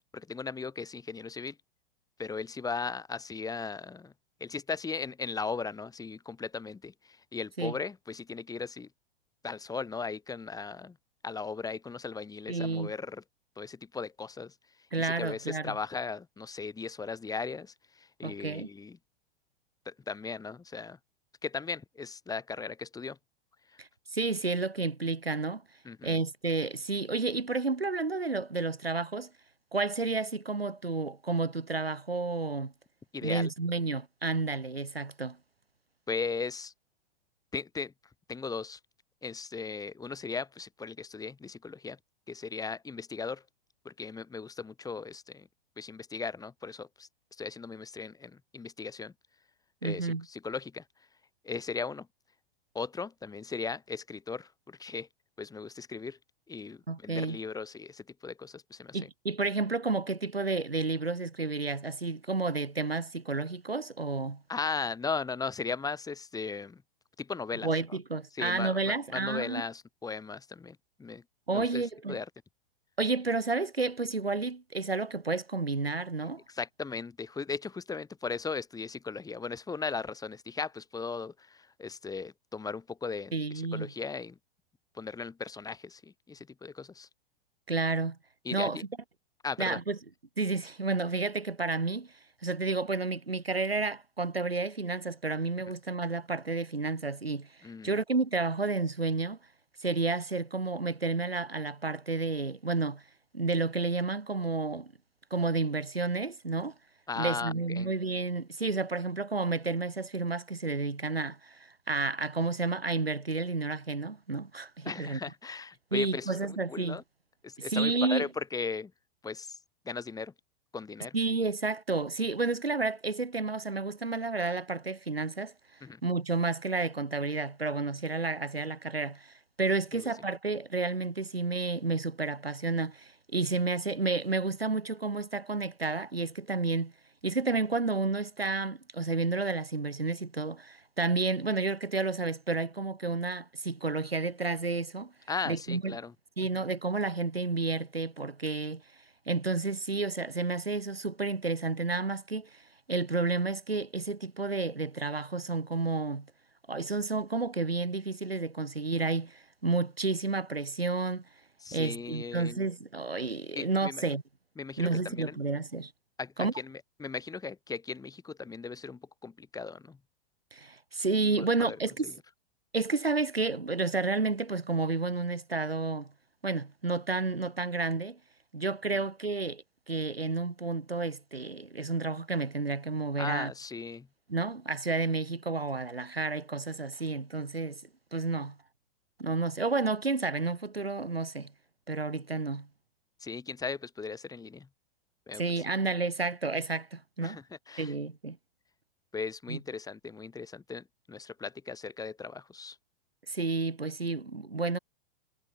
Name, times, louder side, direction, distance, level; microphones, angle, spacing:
voice 1, 0.1-1.6 2.2-4.1 4.4-8.9 9.4-11.0 11.2-13.2 13.6-14.5 15.0-19.0 19.9-21.0 21.4-23.2 23.7-23.8 25.8-26.2 33.1-33.5 36.1-36.7 37.5-37.9 38.3-38.8 39.2-42.0 42.3-43.4 43.9-45.5 45.8-47.1 47.4-49.1 49.8-50.8 51.4-52.1 52.7-55.1 55.4-56.2 56.5-59.0 64.5-66.8 67.2-68.0 68.3-71.2 71.5-71.8 72.1-72.3 76.5-83.3 83.7-84.4 84.9-87.1 88.5-88.8 89.4-89.8 97.6-97.9 107.1-107.9 114.8-117.0 117.4-118.9 119.2-119.6 119.9-120.3 120.7-121.1 125.8-126.0 129.9-130.1 145.3-146.1 146.5-146.6 161.6-162.7 163.6-164.0 164.6-165.4 166.2-170.0 171.4-171.8 172.0-172.1 183.2-184.1 193.2-194.7 195.3-195.6 197.2-197.9 199.1-202.8, left 5 dB, 10° left, 5.3 m, -37 dB
voice 2, 12.5-12.9 14.9-15.8 18.2-18.7 23.8-25.6 26.0-29.3 29.7-32.7 33.2-35.4 49.8-50.2 56.9-57.4 58.9-64.4 67.6-69.6 71.5-72.2 73.0-76.4 83.3-83.9 87.7-88.2 88.5-88.8 89.6-90.0 90.4-92.1 92.4-97.5 97.8-99.4 99.8-103.0 103.3-104.9 105.3-106.7 107.2-115.2 115.9-117.0 117.7-118.3 121.1-125.5 126.0-136.9 137.2-145.1 145.5-146.0 146.4-148.8 149.3-152.6 152.9-156.3 156.7-161.2 161.7-164.2 164.8-165.9 166.4-166.5 170.5-172.1 172.7-176.1 176.4-178.2 178.5-183.5 184.3-187.8 188.1-188.6 189.2-191.5 191.9-192.7 195.4-197.4 197.8-198.4 199.5-199.6 203.3-204.8, right 3 dB, 90° right, 2.2 m, -31 dB
figure-of-eight pair, 105°, 29 cm